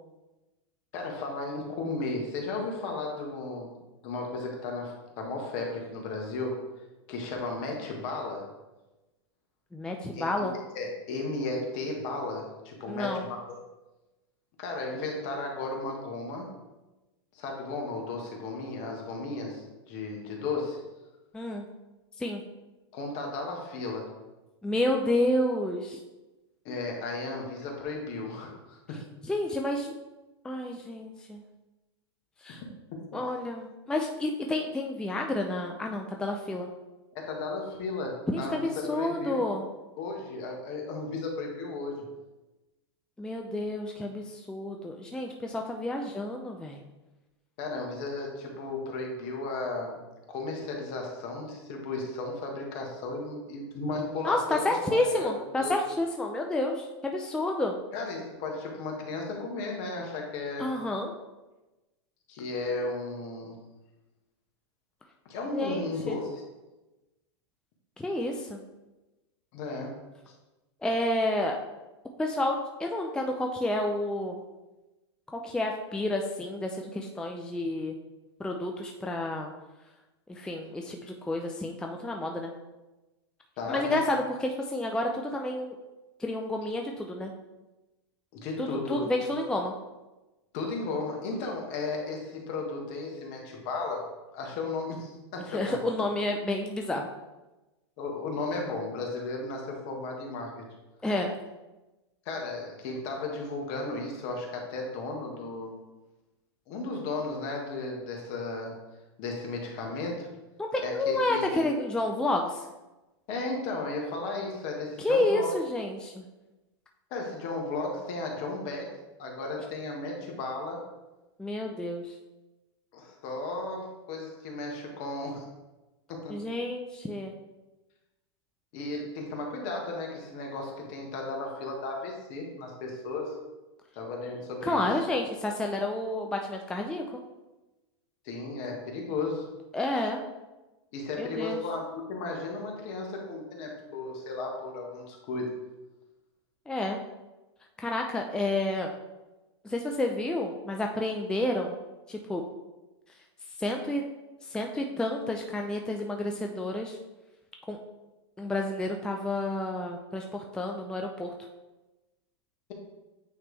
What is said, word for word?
Cara, falar em comer, você já ouviu falar de, um- de uma coisa que tá na tá mó febre aqui no Brasil, que chama Mete Bala? Mete bala? M E T Bala, tipo Mete Não. Bala. Cara, inventaram agora uma goma, sabe goma, o doce gominha, as gominhas de, de doce, Hum, sim. com Tadalafila. Meu Deus. É, aí a Anvisa proibiu. Gente, mas. Ai, gente. Olha. Mas e, e tem, tem Viagra na. Ah, não, tá dando fila. É Tadalafila, Gente, a que Anvisa proibiu absurdo. hoje, a, a Anvisa proibiu hoje. Meu Deus, que absurdo. Gente, o pessoal tá viajando, velho. Cara, a Anvisa, tipo, proibiu a comercialização, distribuição, fabricação e, e Nossa, tá manipulação de maconha certíssimo. Tá no doce. certíssimo. Meu Deus, que absurdo. Cara, isso pode, tipo, uma criança comer, né? Achar que é, Aham. que é um, que é um, um Gente, doce, que isso? né? É. O pessoal. Eu não entendo qual que é o. Qual que é a pira, assim, dessas questões de produtos pra. Enfim, esse tipo de coisa, assim, tá muito na moda, né? Mas é Tá? engraçado, porque, tipo assim, agora tudo também cria um gominha de tudo, né? De Tudo, tudo, tudo. vende tudo em goma. Tudo em goma. Então, é, esse produto aí, esse Mete Bala, achei o nome, achei o nome O bom. nome é bem bizarro. O, o nome é bom. O brasileiro nasceu formado em marketing. É. Cara, quem tava divulgando isso, eu acho que até dono do. Um dos donos, né, de- dessa, desse medicamento Não tem, é não é aquele. daquele João Vlogs? É, então, eu ia falar isso, é desse Que John Vlogs. isso, gente? Cara, esse John Vlogs tem a John Beck, agora tem a Mete Bala, Meu Deus. só coisas que mexem com. Gente. E tem que tomar cuidado, né? Que esse negócio que tem tá dando a fila da A V C nas pessoas. Tava lendo sobre Claro, isso. gente, isso acelera o batimento cardíaco. Sim, é perigoso. É, E se é meu perigoso para um Deus. adulto, imagina uma criança com, né? Por, sei lá, por algum descuido. É. Caraca, é. Não sei se você viu, mas apreenderam, tipo, cento e, cento e tantas canetas emagrecedoras com um brasileiro tava transportando no aeroporto.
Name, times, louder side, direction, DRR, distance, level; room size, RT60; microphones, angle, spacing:
voice 1, 0.9-3.8 4.0-6.6 7.1-8.5 10.1-10.5 10.7-13.4 14.6-16.5 17.3-20.8 22.9-24.1 26.6-29.0 37.1-39.5 40.0-42.1 47.6-50.0 50.3-55.3 55.6-55.8 57.9-60.7 62.3-63.6 65.2-66.4 69.5-70.0 83.6-84.0 88.3-89.3 90.5-94.0 94.3-95.8 98.0-100.7 102.2-105.7 106.7-108.8 109.2-110.3 110.8-111.7 113.3-115.5 117.1-118.9 119.2-120.8 122.9-125.4 126.1-126.4 128.7-133.4 133.9-134.9 138.2-139.5 140.9-145.5, left 3 dB, 50° left, 1 dB, 1.5 m, -34 dB
voice 2, 9.7-10.5 12.9-13.2 21.3-21.6 22.2-22.4 24.6-26.0 29.3-29.9 30.4-31.4 32.4-32.6 33.1-36.7 38.3-39.6 43.2-46.8 54.2-57.7 60.6-61.1 65.5-66.2 68.0-68.6 70.8-71.6 72.2-74.4 75.3-78.0 78.4-79.5 80.3-82.5 83.7-85.8 86.2-87.3 88.6-89.7 95.5-97.1 101.0-101.3 110.6-112.6 115.0-116.2 121.4-122.1 126.3-127.3 134.6-137.2 139.7-140.2 141.2-141.6 146.7-147.0 147.8-148.9 149.6-151.7 152.1-152.4 153.6-154.0 154.4-157.0 157.7-157.8 158.4-161.3, left 1 dB, 5° left, 2 dB, 0.4 m, -30 dB
8.8 x 3.3 x 3.3 m, 1.1 s
hypercardioid pair, 115°, 14 cm